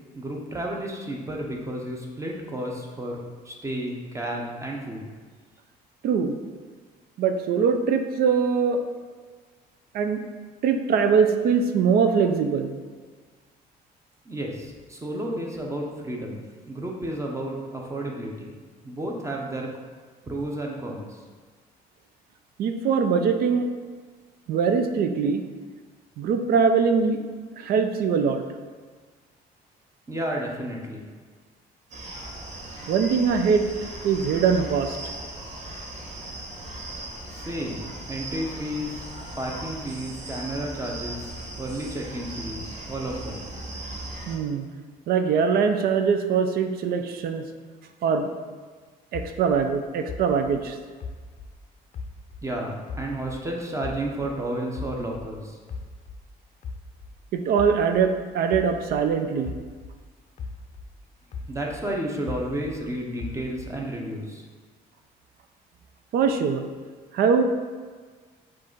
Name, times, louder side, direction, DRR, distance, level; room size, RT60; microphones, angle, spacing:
voice 1, 0.1-5.1 14.3-18.5 18.8-19.7 20.3-21.2 30.1-31.0 37.3-39.1 39.4-43.4 52.4-55.6 61.5-64.4, right 1 dB, 15° right, -1 dB, 0.7 m, -32 dB
voice 2, 6.0-6.4 7.2-8.8 9.9-10.2 10.6-12.7 22.6-23.7 24.5-25.4 26.2-27.2 27.6-28.4 32.9-33.7 34.0-35.1 44.3-44.7 45.1-47.5 48.0-48.3 49.1-50.8 57.3-59.5 66.1-66.7 67.1-67.4, right 6 dB, 65° right, 7 dB, 0.4 m, -22 dB
sound 1, 31.9-44.4, right 1 dB, 45° right, 0.9 m, -38 dB
sound 2, 49.1-52.5 52.9-55.3 55.7-60.0 60.4-62.8 63.2-63.9, left 4 dB, 40° left, 0.5 m, -39 dB
4.7 x 2.4 x 4.5 m, 1.5 s
cardioid pair, 110°, 17 cm